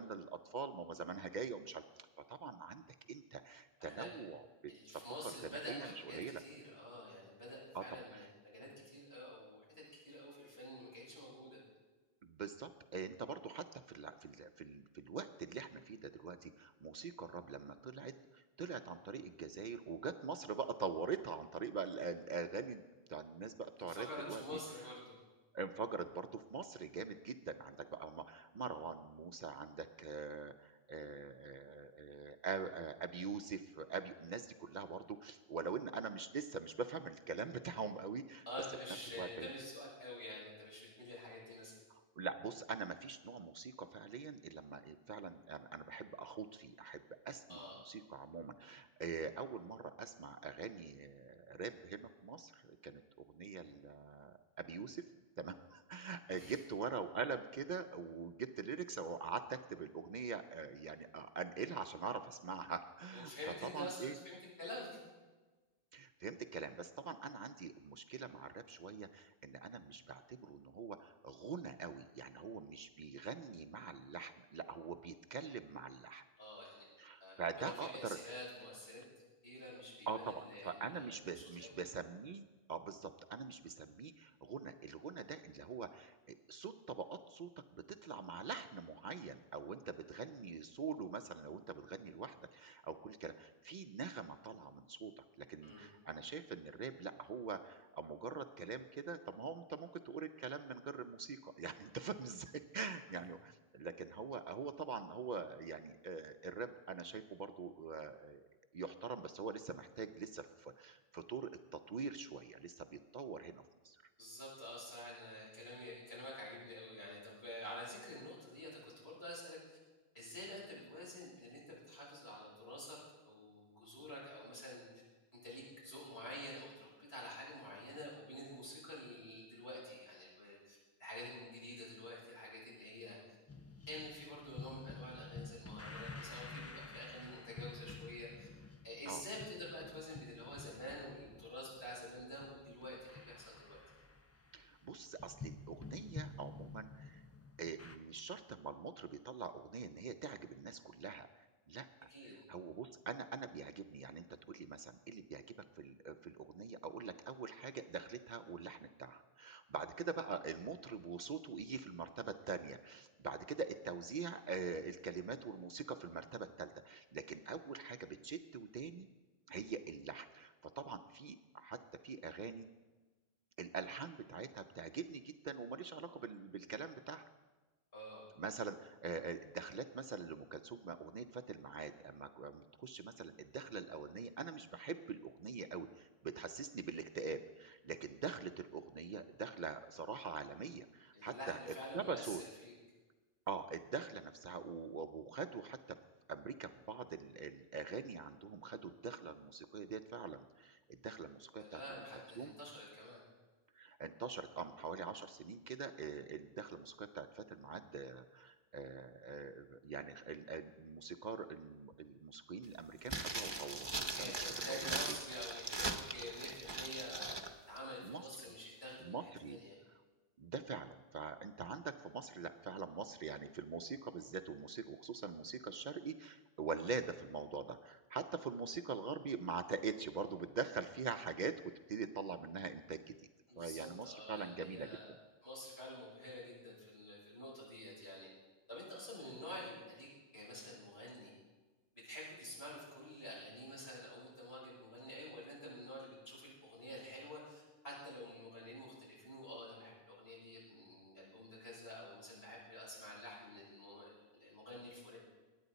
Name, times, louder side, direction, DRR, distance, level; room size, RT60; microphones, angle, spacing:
voice 1, 0.0-4.5 4.9-6.4 7.7-7.8 8.1-8.3 12.2-24.4 25.5-38.4 39.2-39.5 41.9-55.1 55.4-63.3 63.6-64.2 65.9-76.2 77.0-78.2 80.1-108.5 108.7-114.0 139.1-139.2 144.5-147.2 147.6-151.9 152.2-169.1 169.5-172.7 173.6-177.2 178.4-192.4 193.5-196.0 196.3-201.8 202.4-202.5 203.7-214.4 214.7-215.2 218.0-218.2 219.0-219.6 220.4-233.3 233.6-235.2, right 5 dB, 55° right, 9 dB, 0.6 m, -44 dB
voice 2, 3.8-4.1 4.7-9.6 10.0-11.6 23.8-25.1 38.5-41.7 47.5-47.8 56.3-56.5 63.1-65.0 76.4-76.8 77.2-79.0 79.4-81.8 95.6-95.9 114.2-119.8 120.1-123.0 123.2-124.9 125.4-133.2 133.9-138.5 138.8-143.8 152.1-152.4 177.9-178.3 191.1-192.7 201.6-203.2 214.1-217.4 217.7-219.7 233.5-235.1 235.4-238.3 238.7-240.1 240.3-241.3 242.0-255.2, left 1 dB, 85° left, -6 dB, 6.2 m, -49 dB
sound 1, 133.5-144.8 145.2-148.0, left 4 dB, 20° left, 0.4 m, -51 dB
sound 2, 213.0-217.5 217.8-217.9, right 2 dB, 30° right, 0.8 m, -40 dB
22.5 x 9.6 x 4.0 m, 1.2 s
omnidirectional pair, 1.0 m